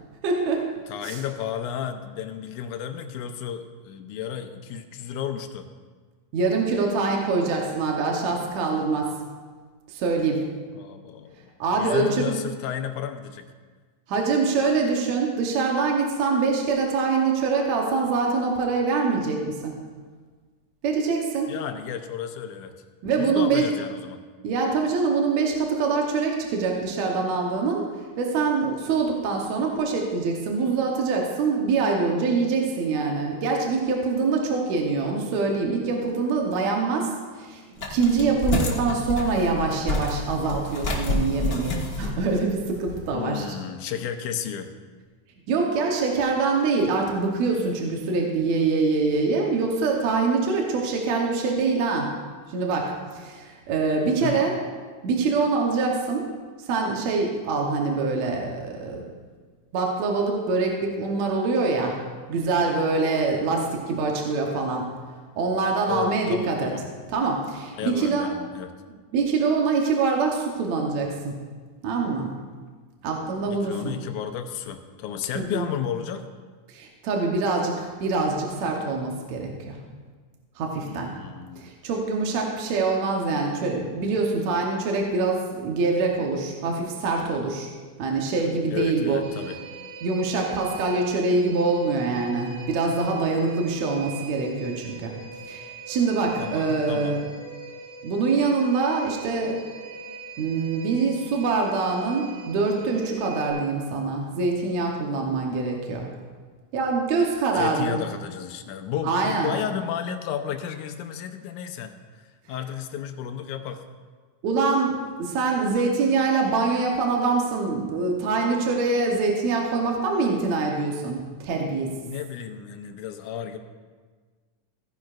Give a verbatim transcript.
Tahin de pahalı ha. Benim bildiğim kadarıyla kilosu e, bir ara iki yüz üç yüz lira olmuştu. Yarım kilo tahin koyacaksın abi. Aşağısı kaldırmaz. Söyleyeyim. Abi ölçüm... Sırf tahine para mı gidecek? Hacım şöyle düşün. Dışarıdan gitsen beş kere tahinli çörek alsan zaten o parayı vermeyecek misin? Vereceksin. Yani gerçi orası öyle evet. Ve bunun beş... Ya tabii canım bunun beş katı kadar çörek çıkacak dışarıdan aldığının. Ve sen soğuduktan sonra poşetleyeceksin, buzluğa atacaksın, bir ay boyunca yiyeceksin yani. Gerçi ilk yapıldığında çok yeniyor, onu söyleyeyim. İlk yapıldığında dayanmaz. İkinci yapıldıktan sonra yavaş yavaş azaltıyorsun onu yemeği. Öyle bir sıkıntı da var. Şeker kesiyor. Yok ya şekerden değil, artık bıkıyorsun çünkü sürekli ye ye ye ye ye. Yoksa tahinli çörek çok şekerli bir şey değil ha. Şimdi bak, bir kere bir kilo onu alacaksın. Sen şey al hani böyle baklavalık, böreklik unlar oluyor ya. Güzel böyle lastik gibi açılıyor falan. Onlardan evet, almaya evet. Dikkat et. Tamam. Evet, bir kilo, evet. Bir kilo una iki bardak su kullanacaksın. Tamam mı? Aklında bulunsun. Bir kilo una iki bardak su. Tamam. Sert bir hamur mu olacak? Tabii birazcık birazcık sert olması gerekiyor. Hafiften. Çok yumuşak bir şey olmaz yani. Çörek, biliyorsun tahinli çörek biraz gevrek olur. Hafif sert olur. Hani şey gibi evet, değil bu. Evet, tabii. Yumuşak paskalya çöreği gibi olmuyor yani. Biraz daha dayanıklı bir şey olması gerekiyor çünkü. Şimdi bak. Tamam, e, tamam. Bunun yanında işte bir su bardağının dörtte üçü kadar diyeyim sana. Zeytinyağı kullanman gerekiyor. Ya göz kararı. Zeytinyağı da katacağız içine. Bu bayağı bir maliyetli abla. Keşke istemeseydik de neyse. Artık istemiş bulunduk yapak. Ulan sen zeytinyağıyla banyo yapan adamsın. Tahinli çöreğe zeytinyağı koymaktan mı imtina ediyorsun? Terbiyesiz. Ne bileyim yani biraz ağır gibi.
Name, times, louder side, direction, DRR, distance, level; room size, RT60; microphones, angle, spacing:
voice 1, 0.2-0.7 1.0-1.2 6.3-9.1 9.9-10.5 11.6-12.3 14.1-19.8 20.8-21.5 23.0-23.7 24.4-27.9 28.2-37.6 37.9-43.5 45.5-52.2 52.5-54.6 55.0-56.3 56.6-59.0 59.7-62.0 62.3-64.9 65.4-66.7 67.1-68.3 69.1-71.4 71.8-72.4 73.0-73.9 75.4-75.7 76.7-79.8 80.6-81.1 81.6-87.7 88.0-89.2 90.0-95.1 95.5-97.2 98.0-99.6 100.4-106.1 106.7-108.0 109.0-109.5 114.4-121.9, right 4 dB, 65° right, 0 dB, 2.2 m, -24 dB
voice 2, 0.9-5.7 10.7-13.5 21.5-22.7 23.2-24.2 43.1-44.7 54.2-54.5 65.9-66.8 67.8-68.7 73.5-76.3 80.9-81.6 88.7-89.6 96.4-97.2 107.5-113.8 122.0-123.6, left 9 dB, 80° left, 7 dB, 2.1 m, -33 dB
sound 1, 37.8-43.1, left 2 dB, 50° left, 1.1 m, -28 dB
sound 2, 89.2-103.5, right 5 dB, 85° right, 3.2 m, -42 dB
16.5 x 10.0 x 2.5 m, 1.5 s
omnidirectional pair, 3.6 m